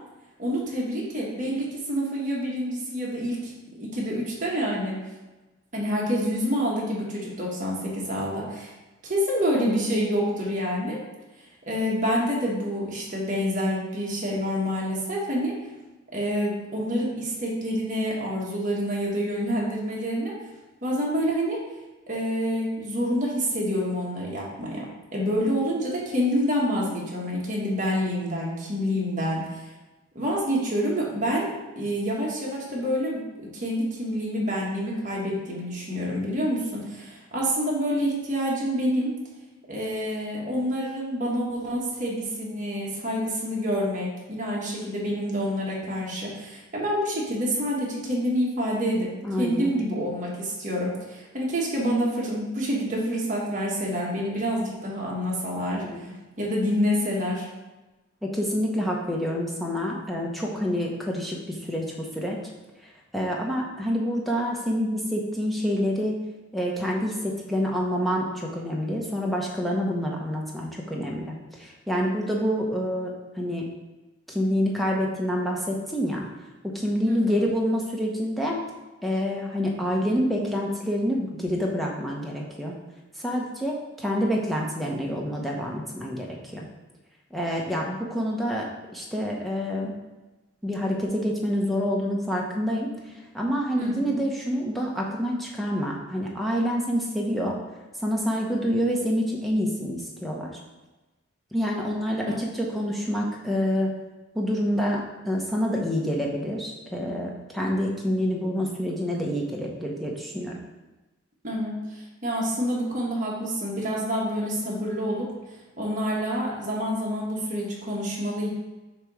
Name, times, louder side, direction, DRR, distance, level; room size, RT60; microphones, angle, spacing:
voice 1, 0.4-3.5 3.8-5.0 5.7-8.7 9.0-11.0 11.7-15.6 16.1-20.3 20.8-21.6 22.1-24.9 25.1-29.7 30.1-31.5 31.8-39.1 39.7-49.1 49.4-56.1 56.4-57.5 77.1-77.5 93.7-94.2 102.3-102.4 111.4-115.3 115.8-118.5, equal, 35° right, -4 dB, 1.4 m, -27 dB
voice 2, 49.2-49.7 55.9-56.0 58.2-62.4 63.1-66.2 66.5-73.7 74.3-76.2 76.7-78.6 79.0-82.7 83.1-86.7 87.3-88.7 88.9-89.9 90.6-92.9 93.3-97.6 98.0-100.6 101.5-103.9 104.3-110.6, equal, ahead, -3 dB, 0.8 m, -27 dB
6.7 x 3.0 x 4.8 m, 1.1 s
head